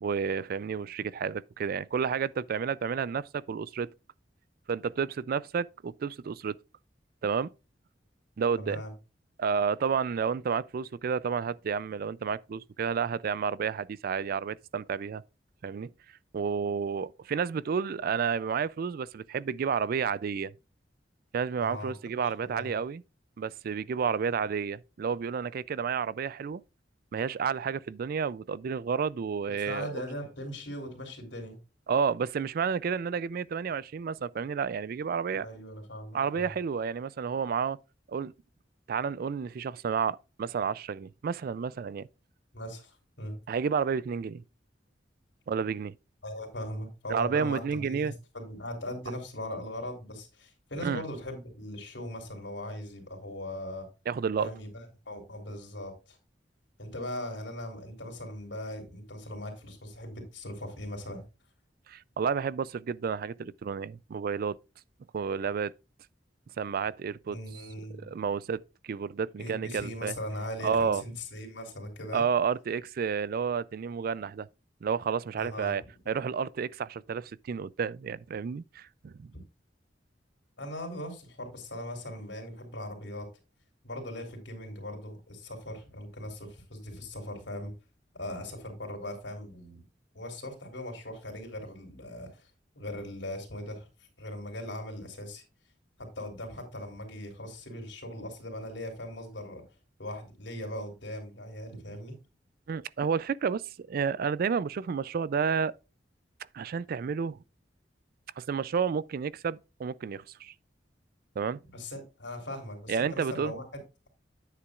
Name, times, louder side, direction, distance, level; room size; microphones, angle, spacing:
voice 1, 0.0-3.9 4.7-6.6 7.2-7.5 8.4-8.8 9.4-15.2 15.6-15.9 16.3-20.5 21.3-23.0 23.4-26.6 27.1-30.0 31.9-35.5 36.1-37.8 38.1-38.3 38.9-42.1 43.5-44.4 45.5-45.9 47.1-48.1 50.8-51.0 54.1-54.5 61.9-64.6 65.1-65.7 66.6-67.4 68.1-68.6 68.8-70.1 70.6-71.0 72.1-74.5 74.8-79.3 101.7-101.8 102.7-105.7 106.5-107.4 108.4-110.5 111.4-111.6 112.9-113.5, right 6 dB, 55° right, 0.3 m, -31 dB
voice 2, 8.6-8.9 21.6-21.9 22.2-22.8 29.4-31.6 35.4-36.5 42.5-43.4 46.2-53.9 54.4-56.2 56.8-61.2 67.3-68.1 69.4-72.2 75.4-75.8 80.6-83.3 83.8-87.7 88.1-89.8 90.1-92.5 92.7-95.4 96.0-99.6 100.0-102.2 111.7-113.6, left 1 dB, 75° left, 3.3 m, -39 dB
9.8 x 8.2 x 2.4 m
head